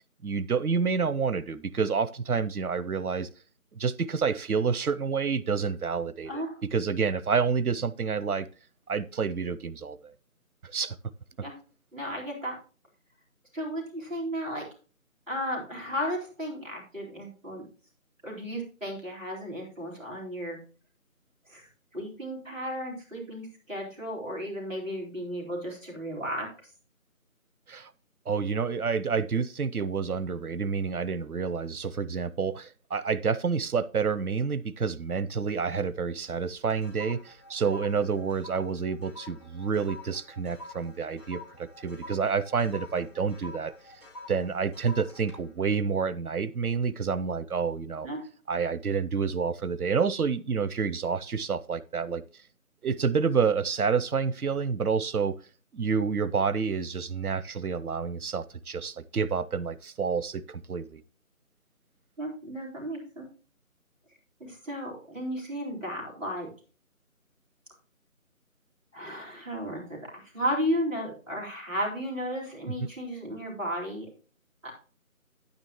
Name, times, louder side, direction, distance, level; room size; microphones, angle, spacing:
voice 1, 0.2-3.3 3.7-6.4 6.7-8.5 8.9-10.1 10.6-11.0 27.7-27.9 28.3-43.7 44.3-48.1 48.5-52.2 52.8-55.4 55.7-61.0, right 5 dB, 90° right, 0.7 m, -28 dB
voice 2, 6.2-6.6 11.4-11.5 11.9-12.6 13.5-14.7 15.3-17.6 18.2-20.6 21.5-26.7 48.0-48.2 62.2-63.3 64.4-66.5 68.9-74.1 74.6-74.7, equal, ahead, 2.9 m, -34 dB
sound 1, 35.4-36.0 36.3-46.8 47.3-47.6, left 2 dB, 20° left, 1.6 m, -48 dB
9.9 x 9.6 x 3.0 m
figure-of-eight pair, 165°, 43 cm